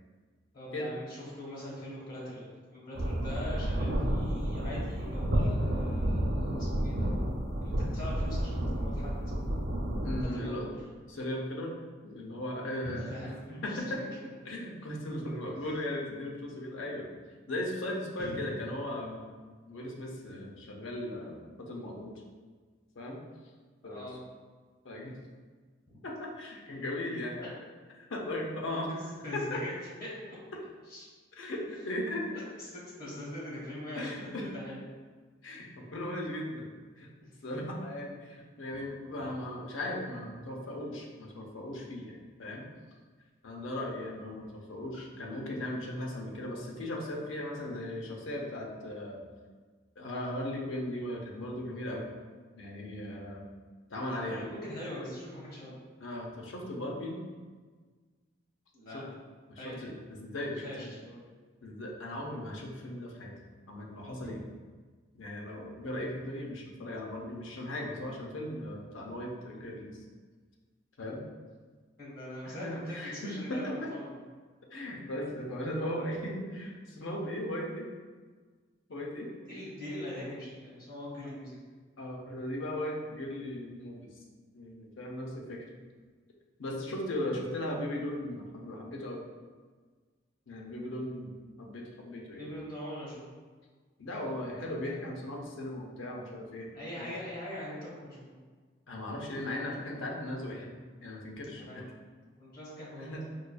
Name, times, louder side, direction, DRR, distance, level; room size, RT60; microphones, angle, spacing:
voice 1, 0.5-7.1 7.6-9.6 10.2-10.7 12.8-13.8 14.2-14.3 18.2-18.4 23.8-24.2 25.9-26.0 27.4-27.5 28.9-29.0 29.2-29.7 30.0-30.1 30.9-31.1 32.3-34.8 54.2-55.8 58.7-59.0 59.6-59.8 60.6-61.2 72.0-74.1 79.4-81.6 92.4-93.2 96.7-98.4 101.6-101.8 102.4-103.4, left 1 dB, 50° left, -6 dB, 1.1 m, -42 dB
sound 1, 2.9-10.2, right 1 dB, 60° right, 0.5 m, -30 dB
voice 2, 10.0-10.8 11.1-11.8 12.0-13.1 13.6-14.0 14.4-17.1 17.5-19.3 19.7-22.2 22.9-23.2 23.8-24.1 24.8-25.2 26.0-27.4 28.0-28.9 29.3-29.6 31.3-32.3 33.9-34.6 35.4-36.7 37.0-37.1 37.4-42.7 43.4-49.2 50.0-52.0 52.5-53.5 53.9-54.4 56.0-57.2 58.9-59.1 59.5-59.9 60.2-60.9 61.6-63.3 63.7-64.4 65.1-70.0 71.0-71.2 72.4-73.9 74.7-77.9 78.9-79.3 82.0-84.1 84.5-85.6 86.6-89.2 90.5-92.5 94.0-96.7 97.0-97.1 98.9-100.7 101.0-101.8 103.0-103.2, left 1 dB, 85° left, 0 dB, 0.6 m, -37 dB
4.5 x 2.5 x 2.2 m, 1.5 s
head